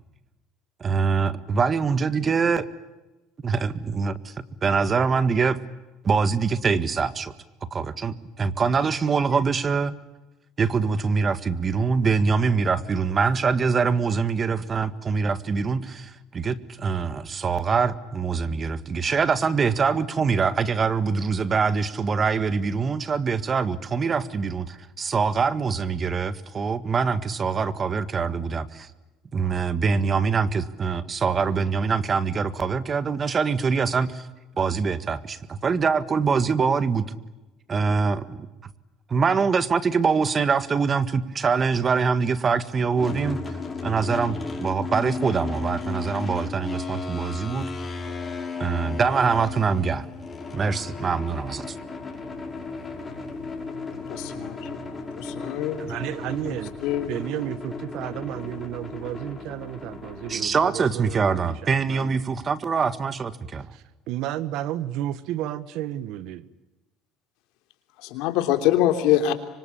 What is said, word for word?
ولی اونجا دیگه به نظر من دیگه بازی دیگه خیلی سخت شد با کاور، چون امکان نداشت ملغا بشه. یک کدومتون میرفتید بیرون، بنیامین میرفت بیرون، من شاید یه ذره موزه میگرفتم، تو میرفتی بیرون دیگه، اه، ساغر موزه میگرفت دیگه. شاید اصلا بهتر بود تو میرفت، اگه قرار بود روز بعدش تو با رأی بری بیرون، شاید بهتر بود تو میرفتی بیرون، ساغر موزه میگرفت. خب منم که ساغر رو کاور کرده بودم، م، بنیامینم که اه، ساغر و بنیامینم که همدیگه رو کاور کرده بودن، شاید اینطوری اصلا بازی بهتر پیش میرفت. ولی در کل بازی باحالی بود. اه، من اون قسمتی که با حسین رفته بودم تو چالش برای هم دیگه فکت می آوردیم، به نظرم با برای خودم ها به نظرم باحالترین قسمت بازی بود. اه، دم همتونم گرم. مرسی، ممنونم ازتون. دست نداری. حسین ولی علی مرسی. بنیو میفروختی فردا من میبینم تو بازی میکردم و در بازی بیرون، یعنی شاتت بازی راحت میکردم، میشد. بنیو میفروختم تو رو حتما شات میکردم. من برام جفتی با هم چنین بودید. اصلا من به خاطر مافیا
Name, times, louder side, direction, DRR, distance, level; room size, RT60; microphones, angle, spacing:
voice 1, 0.8-2.6 3.4-4.3 4.6-5.6 6.0-7.3 7.7-9.9 10.6-28.9 29.3-34.3 34.5-37.1 37.7-38.5 39.1-43.6 43.8-47.7 48.6-50.1 50.5-51.7 60.3-63.7, right 5 dB, 30° right, 14 dB, 1.7 m, -24 dB
sound 1, 43.0-60.9, left 4 dB, 20° left, 6.1 m, -35 dB
voice 2, 54.1-54.7 55.1-55.8 56.4-56.5 56.8-57.1 68.0-69.3, left 12 dB, 75° left, 7 dB, 3.2 m, -24 dB
voice 3, 55.8-56.7 57.1-62.2 63.7-66.4, right 13 dB, 70° right, 16 dB, 1.4 m, -32 dB
26.0 x 25.0 x 8.6 m, 1.1 s
supercardioid pair, 95°, 0 cm